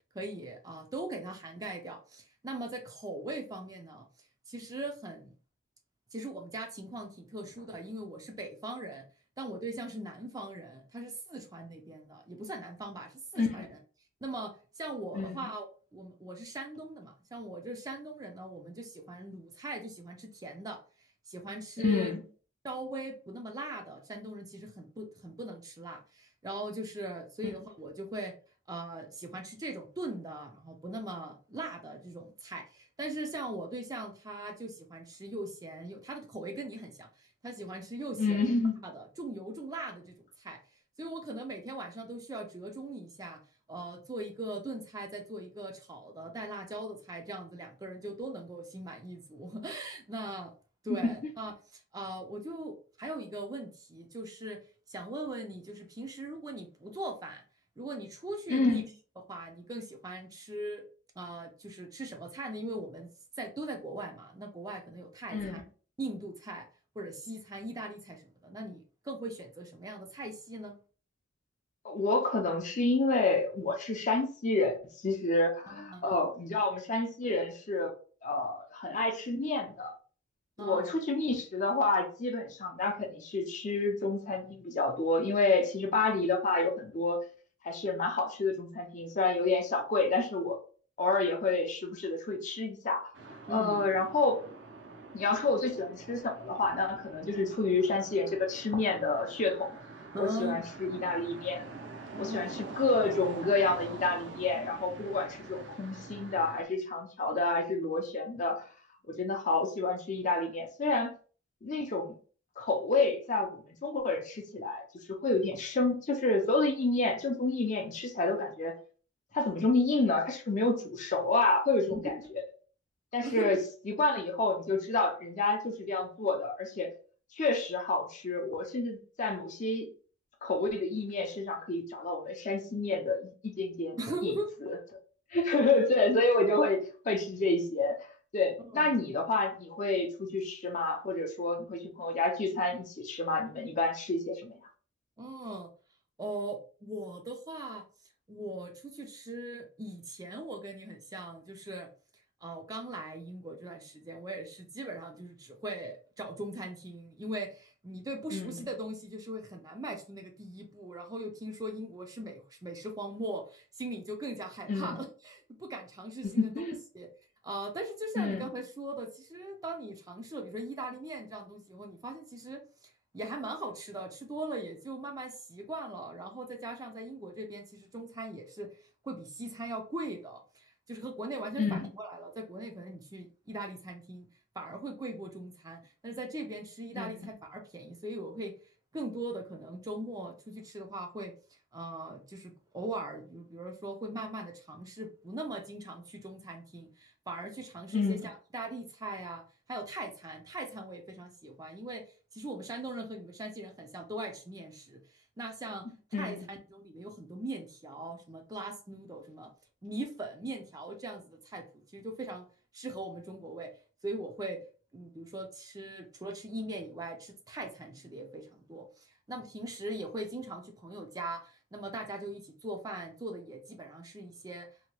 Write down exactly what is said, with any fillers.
可以啊、呃、都给它涵盖掉。那么在口味方面呢，其实很，其实我们家情况挺特殊的，因为我是北方人，但我对象是南方人，他是四川那边的，也不算南方吧，是四川人。嗯、那么像我的话，嗯、我我是山东的嘛，像我这山东人呢，我们就喜欢鲁菜，就喜欢吃甜的，喜欢吃稍微不那么辣的。山东人其实很不很不能吃辣，然后就是所以的话，我就会。呃，喜欢吃这种炖的，然后不那么辣的这种菜。但是像我对象，他就喜欢吃又咸又，他的口味跟你很像，他喜欢吃又咸又辣的、重油重辣的这种菜。所以我可能每天晚上都需要折中一下，呃，做一个炖菜，再做一个炒的带辣椒的菜，这样子两个人就都能够心满意足。那对啊，呃，我就还有一个问题，就是想问问你，就是平时如果你不做饭。如果你出去觅食的话，你更喜欢吃啊、呃，就是吃什么菜呢？因为我们在都在国外嘛，那国外可能有泰餐、印度菜或者西餐、意大利菜什么的，那你更会选择什么样的菜系呢？我可能是因为我是山西人，其实呃，你知道我们山西人是呃很爱吃面的。我出去觅食的话，基本上那肯定是吃中餐厅比较多，因为其实巴黎的话有很多还是蛮好吃的中餐厅，虽然有点小贵，但是我偶尔也会时不时的出去吃一下。呃，然后你要说我最喜欢吃什么的话，那可能就是出于山西人这个吃面的血统，我喜欢吃意大利面。我喜欢吃各种各样的意大利面，然后不管是这种空心的，还是长条的，还是螺旋的，我真的好喜欢吃意大利面。虽然那种口味在我们中国人吃起来就是会有点生，就是所有的意面，正宗意面，你吃起来都感觉它怎么这么硬呢？它是不是没有煮熟啊？会有这种感觉。但是习惯了以后，你就知道人家就是这样做的，而且确实好吃。我甚至在某些口味的意面身上可以找到我们山西面的一点点影子。对，所以我就会会吃这些。对，那你的话，你会出去吃吗？或者说你会去朋友家聚餐一起吃吗？你们一般吃一些什么呀？嗯，哦，我的话，我出去吃，以前我跟你很像，就是，呃，我刚来英国这段时间，我也是基本上就是只会找中餐厅，因为你对不熟悉的东西就是会很难迈出那个第一步，然后又听说英国是美美食荒漠，心里就更加害怕了，不敢尝试新的东西。呃，但是就像你刚才说的，其实当你尝试了，比如说意大利面这样的东西以后，你发现其实也还蛮好吃的，吃多了也就慢慢习惯了。然后再加上在英国这边，其实中餐也是会比西餐要贵的，就是和国内完全反过来了。在国内可能你去意大利餐厅反而会贵过中餐，但是在这边吃意大利菜反而便宜，所以我会更多的可能周末出去吃的话会，呃，就是偶尔，比如比如说会慢慢的尝试，不那么经常去中餐厅，反而去尝试一些像意大利菜啊，还有泰餐。泰餐我也非常喜欢，因为其实我们山东人和你们山西人很像，都爱吃面食。那像泰餐中里面有很多面条，什么 glass noodle， 什么米粉、面条这样子的菜谱，其实就非常适合我们中国味，所以我会。嗯，比如说吃除了吃意面以外，吃泰餐吃的也非常多。那么平时也会经常去朋友家，那么大家就一起做饭，做的也基本上是一些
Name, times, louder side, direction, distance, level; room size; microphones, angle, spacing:
voice 1, 0.1-4.0 4.5-5.3 6.1-9.0 9.4-13.8 14.2-14.5 14.8-15.7 15.9-20.8 21.3-22.1 22.6-28.3 28.7-38.5 38.8-40.6 41.0-43.4 43.7-50.5 50.8-54.6 54.9-57.4 57.8-58.8 59.3-60.8 61.2-63.1 63.4-65.6 66.0-66.7 67.0-70.7 75.7-76.0 80.6-80.9 93.5-93.8 100.1-100.6 102.1-102.5 121.9-122.0 123.2-123.6 134.0-134.5 136.4-136.6 138.7-138.9 145.2-145.7 146.2-147.8 148.3-151.9 152.4-166.5 166.9-167.1 167.4-172.6 173.1-178.7 179.0-184.3 184.6-188.5 188.9-191.3 191.7-199.4 199.7-202.0 202.3-205.0 205.4-205.8 206.2-209.5 209.8-211.6 211.9-212.4 212.7-213.7 214.0-214.6 214.9-224.7, right 1 dB, 20° right, 0.4 m, -40 dB
voice 2, 13.4-13.7 15.1-15.5 21.8-22.2 38.2-38.8 58.5-58.9 65.3-65.6 71.8-74.8 75.0-77.9 78.2-79.9 80.6-87.2 87.6-90.6 91.0-93.1 93.5-94.4 95.1-99.7 100.2-101.6 102.2-102.5 102.8-108.7 109.1-111.1 111.6-112.1 112.6-118.7 119.3-122.1 123.1-126.9 127.4-129.9 130.4-134.3 134.6-134.8 135.3-136.8 137.0-138.0 138.3-144.6 158.3-158.7 164.7-165.0 166.2-166.8 168.2-168.4 181.6-181.9 186.9-187.3 197.9-198.3 206.1-206.4, left 3 dB, 40° left, 0.5 m, -29 dB
sound 1, 93.1-106.7, right 3 dB, 75° right, 0.5 m, -46 dB
2.8 x 2.2 x 2.9 m
head